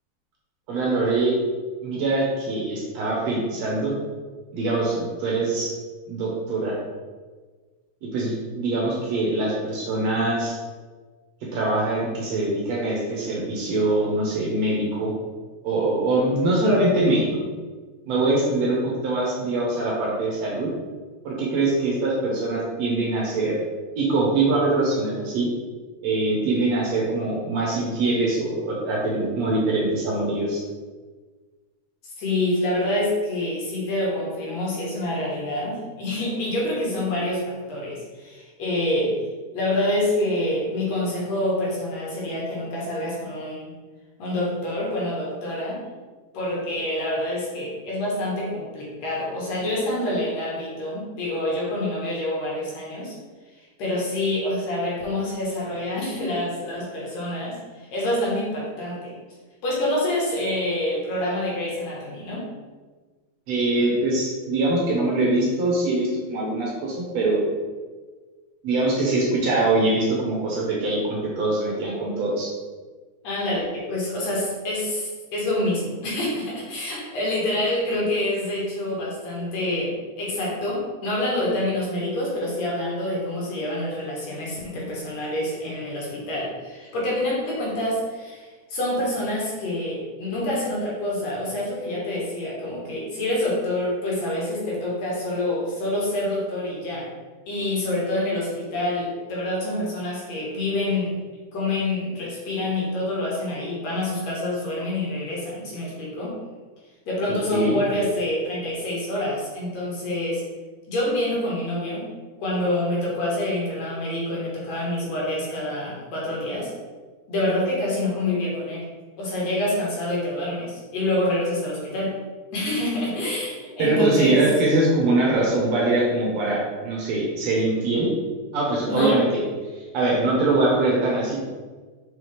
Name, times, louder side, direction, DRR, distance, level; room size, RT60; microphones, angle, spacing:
voice 1, 0.7-1.4 1.8-3.9 4.5-5.7 6.1-6.8 8.0-10.6 11.5-15.1 15.6-17.3 18.1-20.7 21.2-23.6 24.0-25.5 26.0-30.6 63.5-67.4 68.6-72.5 107.5-107.8 123.8-128.1 128.5-129.3 129.9-131.4, right 2 dB, 65° right, -3 dB, 2.1 m, -23 dB
voice 2, 32.2-39.2 39.5-43.7 44.2-45.8 46.3-53.1 53.6-59.1 59.6-62.5 73.2-97.1 97.5-101.2 101.5-106.4 107.1-110.4 110.9-112.1 112.4-116.7 117.3-118.8 119.2-122.2 122.5-124.5 128.9-129.2, left 1 dB, 65° left, -5 dB, 2.5 m, -27 dB
5.7 x 4.7 x 3.4 m, 1.4 s
omnidirectional pair, 3.5 m